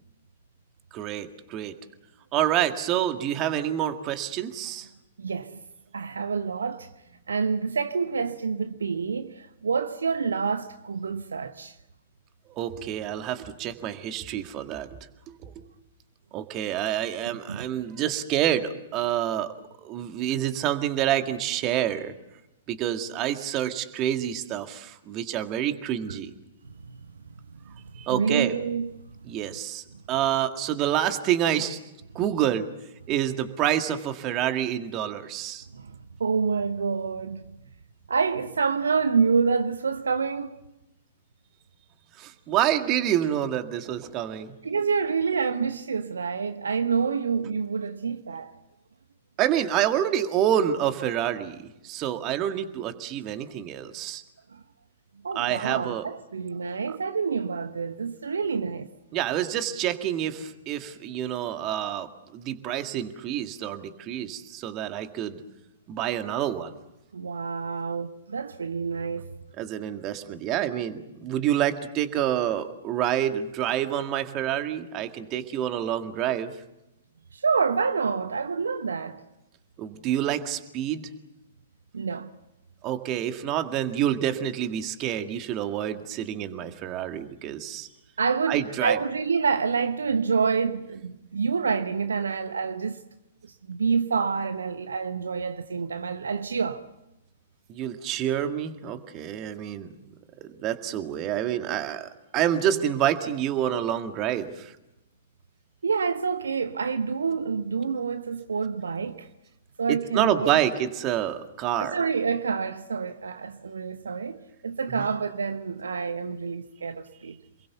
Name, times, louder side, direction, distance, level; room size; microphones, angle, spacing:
voice 1, 0.9-1.7 2.3-4.9 12.5-14.9 15.3-15.5 16.3-19.5 19.8-22.1 22.7-26.3 28.0-28.5 29.3-31.8 32.2-32.7 33.1-35.7 42.2-44.6 49.4-54.2 55.4-56.1 59.1-65.4 65.9-66.7 69.6-76.5 79.8-81.1 82.8-87.9 88.5-89.0 97.7-99.9 100.4-104.7 110.1-112.0 114.9-115.1, right 11 dB, 30° right, 1.9 m, -27 dB
voice 2, 5.2-5.6 5.9-6.9 7.3-11.8 17.5-17.6 26.1-26.2 26.9-27.0 27.7-27.8 28.1-29.0 35.7-37.5 38.1-40.6 44.6-48.5 54.5-54.6 55.2-58.9 67.1-69.3 77.3-79.2 81.9-82.3 88.2-93.0 93.7-96.8 105.8-109.3 109.8-110.6 111.8-117.4, right 5 dB, 70° right, 1.0 m, -27 dB
28.0 x 22.0 x 7.0 m
figure-of-eight pair, 110°, 0 cm